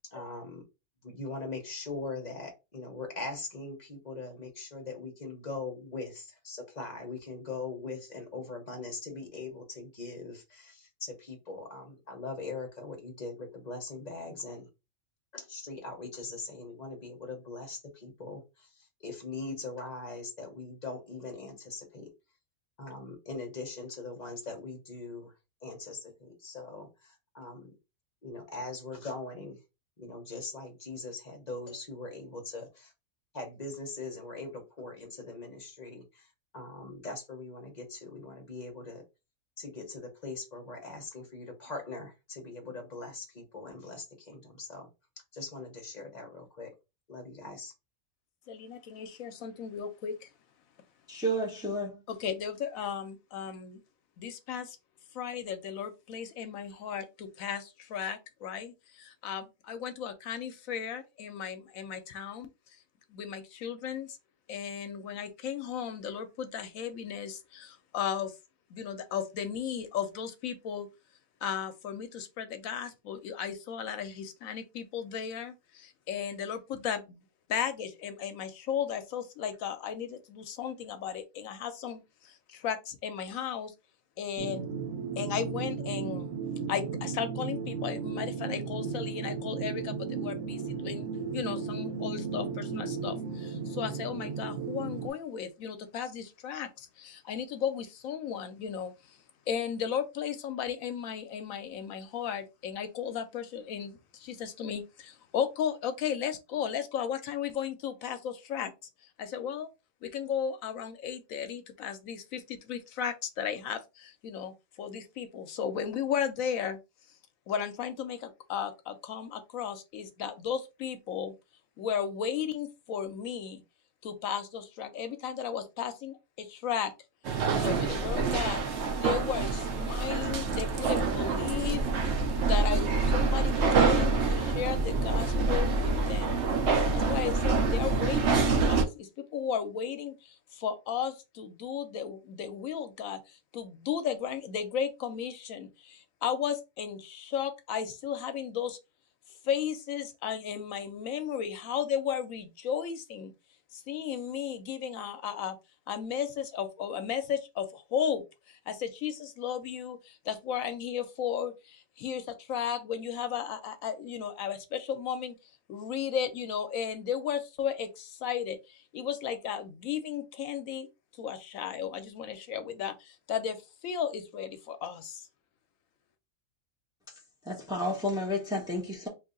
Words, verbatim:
Um, you want to make sure that, you know, we're asking people to make sure that we can go with supply. We can go with an overabundance to be able to give to people. Um, I love, Erica, what you did with the blessing bags, and street outreach is the same. We want to be able to bless the people if needs arise that we don't even anticipate, um, in addition to the ones that we do anticipate. So, um, you know, as we're going, you know, just like Jesus had those who were able to, had businesses and were able to pour into the ministry, um, that's where we want to get to. We want to be able to to get to the place where we're asking for you to partner to be able to bless people and bless the kingdom. So just wanted to share that real quick. Love you guys. Selena, can I share something real quick? Sure, sure. Okay, Doctor, um, um, this past Friday, the Lord placed in my heart to pass track, right? Uh, I went to a county fair in my in my town with my children, and when I came home, the Lord put the heaviness of, you know, the, of the need of those people uh, for me to spread the gospel. I saw a lot of Hispanic people there, and the Lord put that baggage in, in my shoulder. I felt like uh, I needed to do something about it, and I had some tracks in my house, and and I went and I, I started calling people. I, matter of fact, I called Selena, I called Erica, but they were busy doing, you know, some other stuff, personal stuff. So I said, oh my God, who I'm going with, you know, to pass these tracks? I need to go with someone, you know. And the Lord placed somebody in my in my in my heart, and I called that person, and she says to me, okay, okay, let's go, let's go. At what time are we going to pass those tracks? I said, well, we can go around eight thirty to pass these fifty-three tracks that I have, you know, for these people. So when we were there, what I'm trying to make a, a, a come across is that those people were waiting for me to pass those tracks. Every time that I was passing a track, they were smiling. They couldn't believe that I somebody came to share the gospel with them. That's why I said they're waiting for us. It's people who are waiting for us to do the, the will of God, to do the grand, the Great Commission. I was in shock. I still having those faces and in my memory, how they were rejoicing, seeing me giving a a, a message of, of a message of hope. I said, Jesus love you. That's what I'm here for. Here's a track. When you have a, a, a you know a special moment, read it. You know, and they were so excited. It was like a giving candy to a child. I just want to share with that that the field is ready for us. That's powerful, Maritza. Thank you so much.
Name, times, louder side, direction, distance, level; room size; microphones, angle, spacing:
voice 1, 0.1-0.6 1.0-14.7 15.3-22.1 22.8-25.3 25.6-27.8 28.2-29.6 30.0-32.9 33.3-36.3 36.5-39.0 39.6-44.9 45.3-46.7 47.1-47.7, left 3 dB, 35° left, 0.9 m, -41 dB
voice 2, 48.5-50.3 52.1-53.8 54.2-54.8 55.1-62.5 63.1-64.2 64.5-68.4 68.7-70.9 71.4-77.2 77.5-83.7 84.2-84.6 85.2-86.3 86.7-91.1 91.3-99.2 99.5-108.7 109.2-109.7 110.0-116.8 117.5-121.3 121.8-123.6 124.0-126.9 127.3-128.6 128.9-136.4 136.7-148.8 149.4-153.3 153.7-155.6 155.9-165.4 165.7-170.9 171.2-175.3, left 8 dB, 75° left, 1.0 m, -35 dB
voice 3, 51.1-52.0 177.4-179.1, equal, 5° right, 0.7 m, -31 dB
sound 1, 84.4-95.1, right 5 dB, 85° right, 1.2 m, -35 dB
sound 2, 127.2-138.8, right 4 dB, 60° right, 0.9 m, -26 dB
2.8 x 2.6 x 3.7 m
omnidirectional pair, 1.4 m